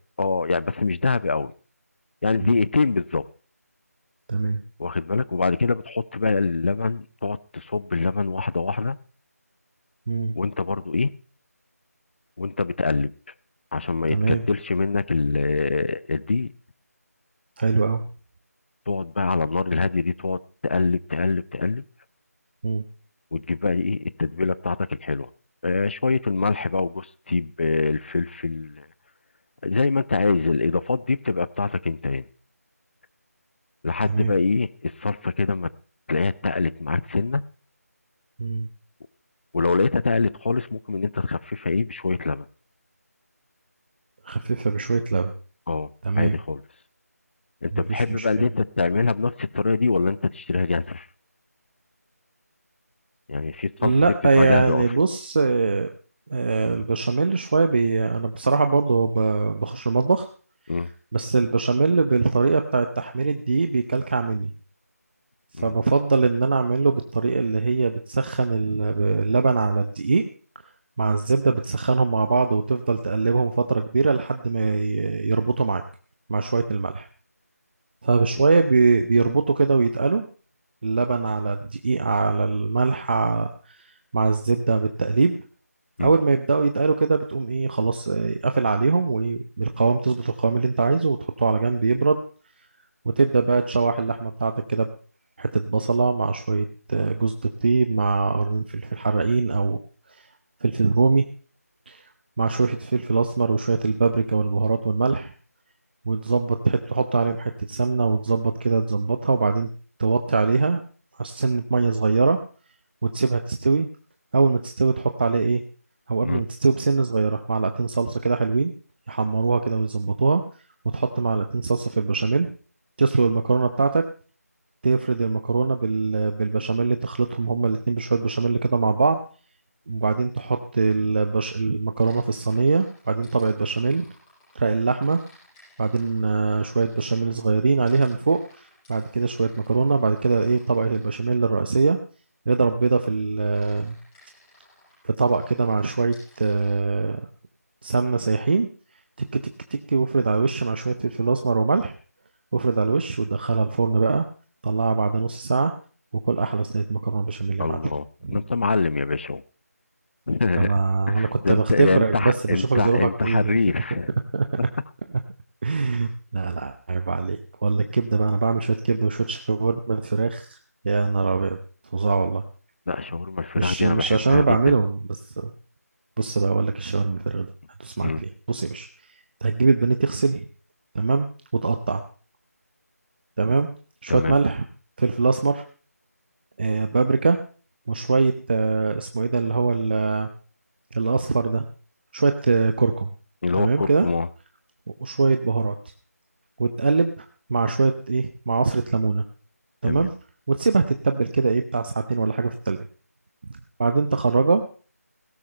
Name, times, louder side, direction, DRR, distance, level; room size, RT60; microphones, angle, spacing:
voice 1, 0.2-1.5 2.2-3.2 4.8-9.0 10.3-11.1 12.4-13.1 13.7-16.5 18.9-21.8 23.3-25.3 25.6-28.9 29.6-32.3 33.8-35.7 36.1-37.4 39.5-42.5 45.7-46.6 47.6-51.1 53.3-54.8 56.6-56.8 60.7-60.9 65.6-65.8 78.4-78.5 86.0-86.1 116.2-116.4 157.6-159.4 160.3-160.7 161.1-164.1 172.9-174.7 178.0-178.2 184.1-184.4 193.4-194.3 199.8-200.1, left 3 dB, 45° left, 19 dB, 0.5 m, -24 dB
voice 2, 4.3-4.6 10.1-10.3 14.1-14.4 17.6-18.0 22.6-22.8 34.0-34.3 38.4-38.7 44.2-45.3 46.0-46.3 47.7-48.5 53.8-55.9 56.3-60.3 61.1-64.5 65.5-70.2 71.0-75.8 76.3-77.1 78.0-80.2 80.8-83.8 84.1-85.4 86.0-92.2 93.0-94.9 95.4-99.8 100.6-101.2 101.9-102.0 102.4-105.3 106.1-109.7 110.0-110.8 111.2-112.4 113.0-113.9 114.3-115.6 116.1-118.7 119.1-120.4 120.9-122.5 123.0-124.0 124.8-129.2 129.9-134.1 134.5-135.2 135.8-138.4 138.9-142.0 142.5-144.0 145.0-147.2 147.8-148.7 149.2-151.9 152.5-154.3 154.6-155.7 156.2-157.8 158.2-158.4 160.6-163.6 164.3-164.5 165.6-170.6 170.8-171.6 171.9-172.4 173.6-175.0 175.4-175.5 176.2-177.5 177.8-178.9 179.4-180.4 180.9-182.0 183.4-183.7 184.0-184.6 185.0-185.6 186.6-187.4 187.9-190.3 190.9-191.7 192.1-193.1 193.5-194.1 195.0-195.7 196.6-199.2 199.8-200.1 200.5-202.8 203.8-204.6, right 4 dB, 35° right, 7 dB, 0.7 m, -22 dB
sound 1, 132.0-134.6 135.0-141.2 143.5-146.7, left 1 dB, 10° left, 6.6 m, -56 dB
16.5 x 13.0 x 3.3 m, 0.39 s
figure-of-eight pair, 165°, 9 cm